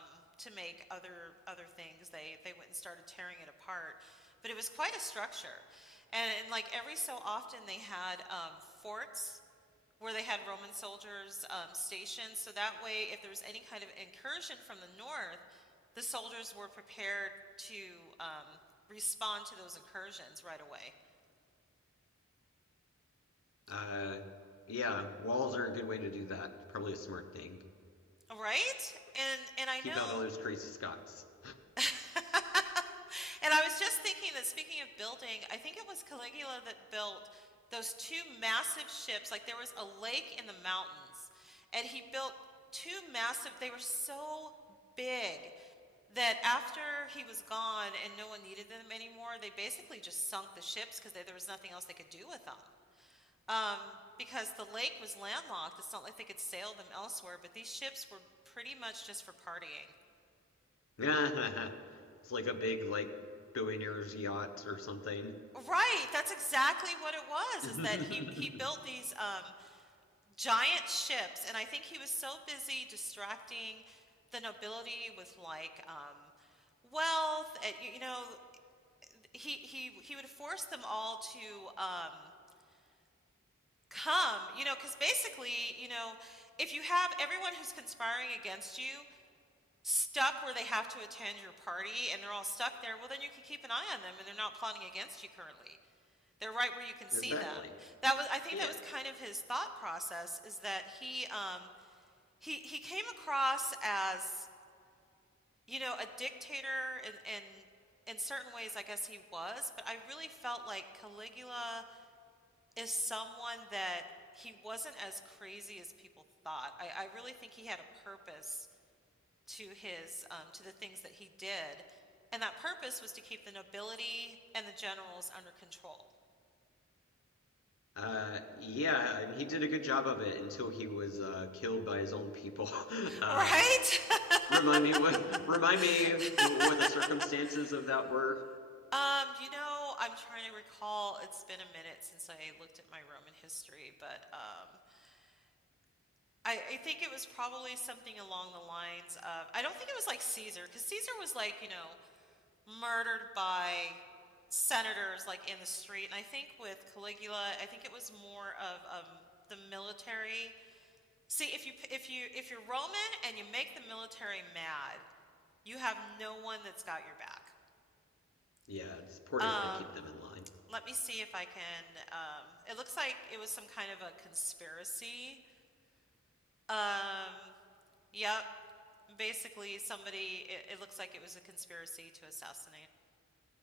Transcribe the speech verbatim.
to make other other things. They they went and started tearing it apart, but it was quite a structure. And, and like every so often, they had um, forts where they had Roman soldiers um, stationed. So that way, if there was any kind of incursion from the north, the soldiers were prepared to um, respond to those incursions right away. Uh, yeah, walls are a good way to do that. Probably a smart thing. Right? And and I Keep know... Keep out all those crazy Scots. And I was just thinking that, speaking of building, I think it was Caligula that built those two massive ships. Like, there was a lake in the mountains, and he built two massive... They were so big that after he was gone and no one needed them anymore, they basically just sunk the ships because there was nothing else they could do with them. Um, because the lake was landlocked. It's not like they could sail them elsewhere, but these ships were pretty much just for partying. It's like a big, like, billionaire's yacht or something. Right, that's exactly what it was, is that he, he built these um, giant ships, and I think he was so busy distracting the nobility with, like, um, wealth, and, you know, he, he, he would force them all to... Um, come, you know, because basically, you know, if you have everyone who's conspiring against you stuck where they have to attend your party and they're all stuck there, well, then you can keep an eye on them and they're not plotting against you currently. They're right where you can see exactly. them. That was, I think yeah. that was kind of his thought process, is that he, um, he, he came across as, you know, a dictator, and, and in certain ways, I guess he was, but I really felt like Caligula is someone that he wasn't as crazy as people thought. I, I really think he had a purpose to his um, to the things that he did, and that purpose was to keep the nobility and the generals under control. Uh, yeah, and he did a good job of it until he was uh, killed by his own people. uh, right? remind me what remind me what the circumstances of that were. Um, you know, I'm trying to recall, it's been a minute since I looked at my Roman history, but um, I, I think it was probably something along the lines of, I don't think it was like Caesar, because Caesar was like, you know, murdered by senators like in the street, and I think with Caligula, I think it was more of um, the military. See, if, you, if, you, if you're Roman and you make the military mad, you have no one that's got your back. Yeah, it's important um, to keep them in line. Let me see if I can, um, it looks like it was some kind of a conspiracy. Um, yep, basically somebody, it, it looks like it was a conspiracy to assassinate.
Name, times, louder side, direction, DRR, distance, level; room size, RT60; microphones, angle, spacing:
voice 1, 0.0-9.4 10.0-15.6 16.0-17.3 17.6-18.6 18.9-20.9 28.3-30.2 31.8-32.8 33.1-37.5 37.7-41.1 41.4-42.3 42.7-44.5 45.0-45.7 46.1-51.8 52.1-52.6 53.5-56.1 56.4-58.2 58.5-59.9 65.5-69.8 70.4-74.0 74.3-76.3 76.8-78.4 79.3-82.3 83.9-89.0 89.8-95.8 96.4-101.7 102.4-104.5 105.7-107.6 108.1-111.8 112.8-114.0 114.3-115.9 116.4-118.7 119.5-121.7 122.3-126.0 133.1-134.6 135.7-137.1 137.5-137.7 138.9-144.7 145.0-145.1 146.4-152.0 152.7-154.0 154.5-159.2 159.5-160.5 161.3-165.0 165.7-167.4 169.4-169.8 170.7-175.4 176.7-177.5 178.1-178.4 179.1-182.9, equal, ahead, 7 dB, 0.5 m, -39 dB
voice 2, 23.7-24.2 24.7-27.6 29.8-31.5 61.0-61.7 62.3-63.1 63.5-65.3 67.6-68.5 97.1-97.7 98.5-98.7 128.0-133.5 134.5-138.4 168.7-169.7 170.0-170.5, left 3 dB, 85° left, 10 dB, 0.7 m, -35 dB
15.0 x 9.2 x 5.0 m, 2.4 s
head